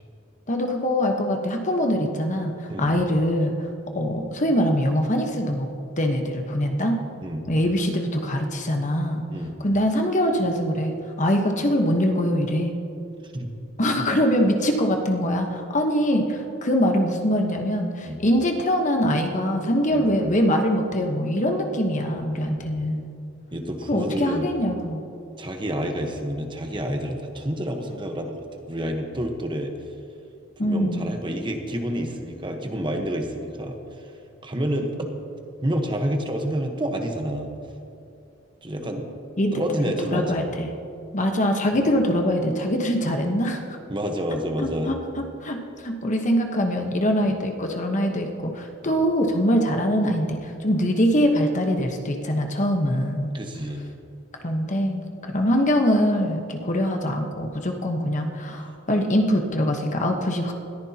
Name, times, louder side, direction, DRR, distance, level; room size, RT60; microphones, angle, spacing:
voice 1, 0.5-3.5 3.9-5.7 6.0-7.0 7.5-9.2 9.6-12.7 13.8-23.1 23.9-25.0 30.6-31.1 39.4-39.5 40.1-40.7 41.1-43.6 44.6-53.3 54.4-60.5, equal, 35° left, 3 dB, 1.1 m, -23 dB
voice 2, 22.3-22.7 23.5-24.5 25.4-29.7 30.6-34.1 34.4-35.1 35.6-37.5 38.6-39.1 39.5-40.5 41.7-41.9 43.9-44.9 47.2-47.3 48.8-48.9 53.3-53.9, equal, 25° right, 3 dB, 1.1 m, -29 dB
20.5 x 14.0 x 2.9 m, 2.6 s
head